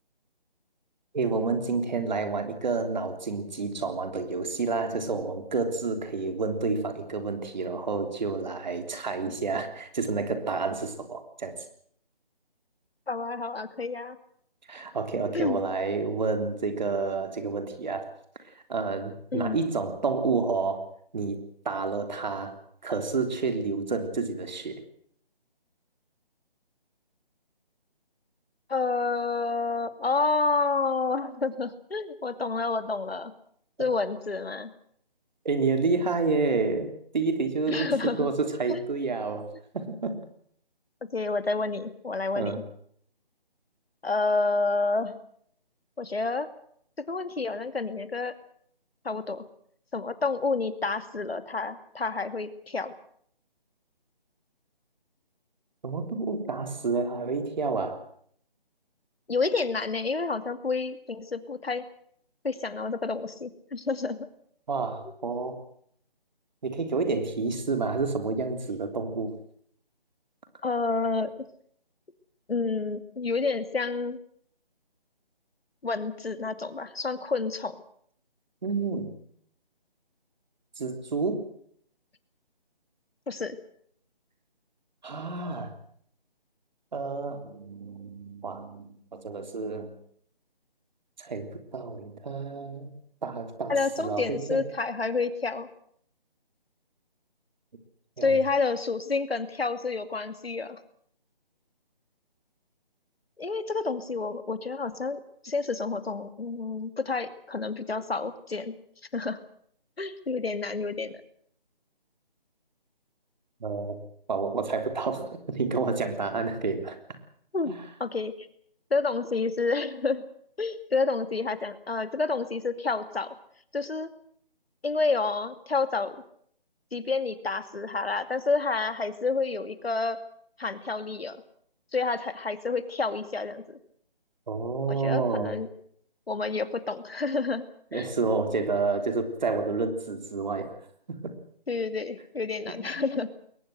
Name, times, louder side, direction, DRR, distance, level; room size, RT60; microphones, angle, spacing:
voice 1, 1.1-11.6 14.7-18.1 18.7-20.8 21.1-21.4 21.7-22.5 22.8-24.8 35.5-39.5 39.7-40.2 42.4-42.6 55.8-58.0 64.7-65.6 66.6-69.3 78.6-79.1 80.8-81.4 85.0-85.7 86.9-90.0 91.2-92.9 93.2-94.6 98.2-98.4 113.6-114.0 114.3-117.0 117.7-117.8 134.5-135.5 137.9-140.7 141.1-141.3 142.7-142.8, right 4 dB, 50° right, 7 dB, 3.5 m, -29 dB
voice 2, 13.1-14.2 15.3-15.6 19.3-19.6 28.7-33.3 33.8-34.7 37.7-38.3 38.7-38.8 41.1-42.5 44.0-45.2 46.0-46.5 47.1-48.3 49.0-49.4 49.9-52.9 59.3-61.8 62.4-64.3 70.6-71.3 72.5-74.2 75.8-77.8 83.3-83.6 93.7-95.7 98.2-100.8 103.4-108.8 109.1-109.4 110.0-111.2 117.5-117.7 118.0-118.5 118.9-120.2 120.6-123.3 123.7-124.1 124.8-126.2 126.9-130.2 130.6-131.4 131.9-133.8 134.9-135.7 136.3-137.6 137.9-138.1 141.7-143.3, left 4 dB, 85° left, 11 dB, 2.5 m, -29 dB
21.5 x 19.5 x 7.9 m, 0.64 s
figure-of-eight pair, 165°, 29 cm